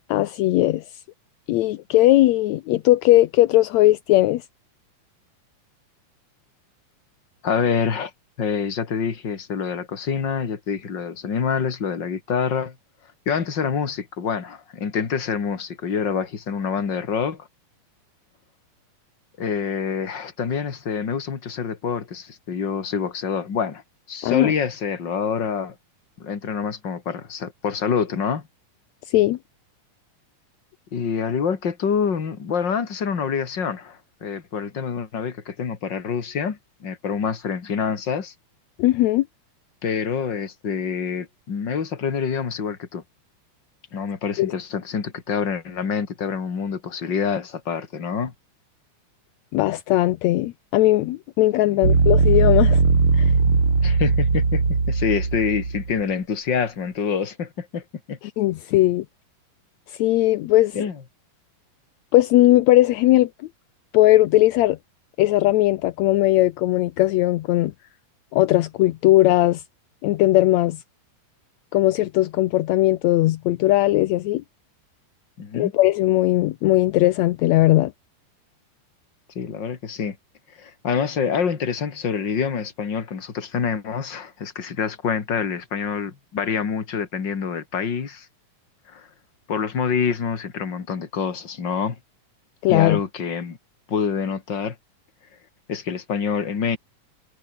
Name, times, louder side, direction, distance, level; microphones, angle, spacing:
voice 1, 0.1-0.8 1.5-4.4 24.2-24.5 29.1-29.4 38.8-39.3 44.4-44.5 49.5-52.8 53.2-53.3 58.4-59.1 59.9-60.8 62.1-63.3 63.9-64.8 65.2-67.7 68.3-69.6 70.0-70.8 71.7-74.4 75.5-77.9 92.6-93.0, left 16 dB, 75° left, 1.7 m, -18 dB
voice 2, 7.4-8.1 8.4-12.7 13.3-17.5 19.4-23.8 24.1-25.7 26.2-28.4 30.9-38.3 39.8-43.0 43.9-48.3 51.7-51.9 53.8-57.8 58.1-58.2 60.7-61.0 75.4-75.7 79.3-80.2 80.6-88.3 88.9-89.1 89.5-92.0 92.7-93.6 93.9-94.7 95.7-96.8, left 6 dB, 35° left, 2.7 m, -26 dB
sound 1, 51.8-56.0, right 4 dB, 35° right, 4.8 m, -19 dB
omnidirectional pair, 4.0 m